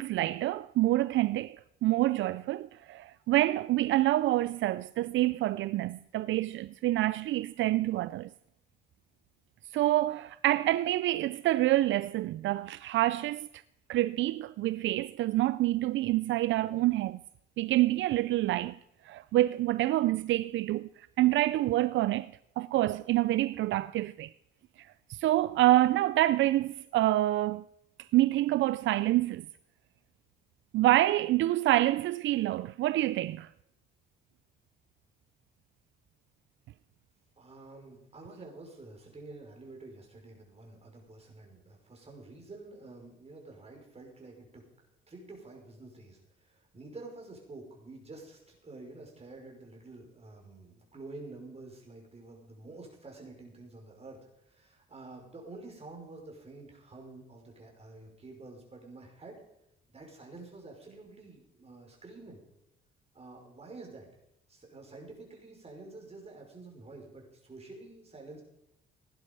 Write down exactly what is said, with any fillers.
lighter, more authentic, more joyful. When we allow ourselves the same forgiveness, the patience, we naturally extend to others. So, and, and maybe it's the real lesson. The harshest critique we face does not need to be inside our own heads. We can be a little light with whatever mistake we do and try to work on it, of course, in a very productive way. So, uh, now that brings uh, me think about silences. Why do silences feel loud? What do you think? Um, I was I was uh, sitting in an elevator yesterday with one other person, and uh, for some reason, um, you know, the ride felt like it took three to five business days. Neither of us spoke. We just, uh, you know, stared at the little um, glowing numbers like they were the most fascinating things on the earth. Uh, the only sound was the faint hum of the ca- uh, cables, but in my head, that silence was absolutely uh, screaming. Uh, why is that? S- uh, scientifically, silence is just the absence of noise, but socially, silence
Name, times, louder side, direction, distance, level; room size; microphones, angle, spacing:
voice 1, 0.0-1.6 1.8-8.3 9.7-13.5 13.9-17.2 17.6-18.8 19.0-24.3 24.8-27.6 28.1-29.4 30.7-33.5, right 15 dB, 75° right, 0.4 m, -27 dB
voice 2, 37.4-44.6 45.1-54.2 54.5-59.4 59.9-62.4 63.1-64.1 64.5-68.4, right 3 dB, 30° right, 5.7 m, -49 dB
17.5 x 11.0 x 5.5 m
cardioid pair, 90°, 20 cm